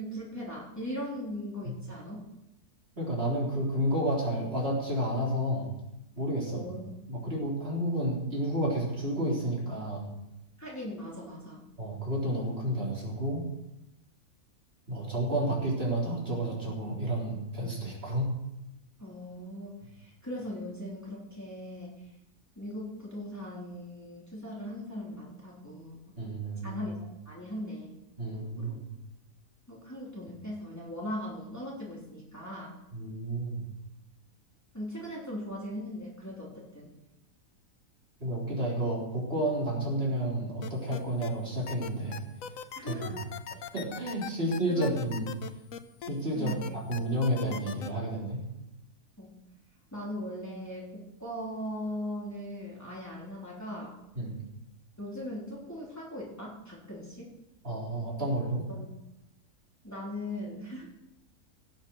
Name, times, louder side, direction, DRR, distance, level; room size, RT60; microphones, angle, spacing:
voice 1, 0.0-2.2 6.5-7.0 10.6-11.6 19.0-21.9 22.6-26.2 26.6-26.9 27.3-27.9 28.6-28.8 29.7-32.7 34.7-36.9 42.8-43.2 44.7-45.1 46.3-46.8 49.2-49.3 49.9-53.9 55.0-57.3 58.7-58.9 59.8-60.9, equal, 10° left, -5 dB, 3.4 m, -39 dB
voice 2, 3.0-5.7 6.2-6.7 7.1-10.1 11.8-13.4 14.9-18.3 26.2-26.8 28.2-28.8 32.9-33.6 38.2-42.2 42.8-43.2 43.7-45.3 46.0-48.4 54.2-54.4 57.6-58.6, right 1 dB, 40° right, -4 dB, 4.0 m, -31 dB
sound 1, 40.6-41.3 41.7-46.1 46.5-47.9, left 8 dB, 70° left, 1.2 m, -40 dB
17.0 x 7.3 x 6.4 m, 0.90 s
omnidirectional pair, 1.5 m